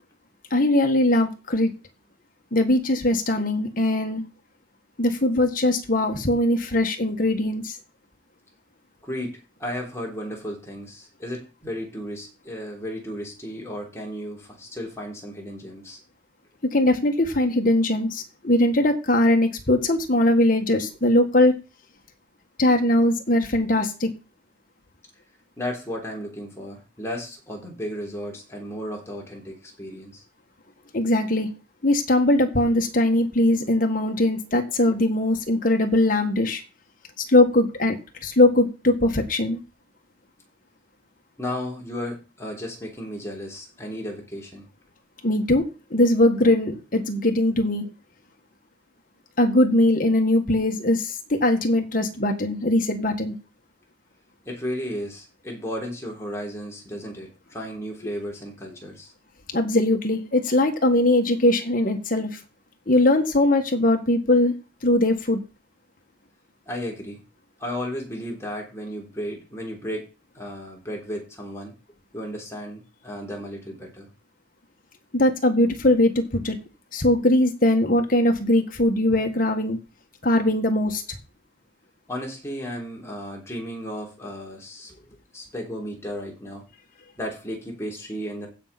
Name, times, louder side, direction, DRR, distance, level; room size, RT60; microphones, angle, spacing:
voice 1, 0.5-1.7 2.5-4.2 5.0-7.8 16.7-21.5 22.6-24.1 30.9-31.5 31.8-36.6 37.3-38.0 38.2-39.6 45.2-45.6 45.9-47.9 49.4-53.4 59.5-62.4 62.9-64.5 64.8-65.4 75.1-76.6 76.9-79.8 80.2-81.0, left 1 dB, 45° left, 4 dB, 1.8 m, -20 dB
voice 2, 9.0-16.0 25.6-30.2 41.4-44.6 54.4-59.1 66.6-67.2 67.6-70.1 70.3-71.8 72.1-74.1 82.1-86.6 87.2-88.5, equal, 15° left, -1 dB, 3.4 m, -34 dB
15.5 x 5.8 x 4.2 m, 0.31 s
head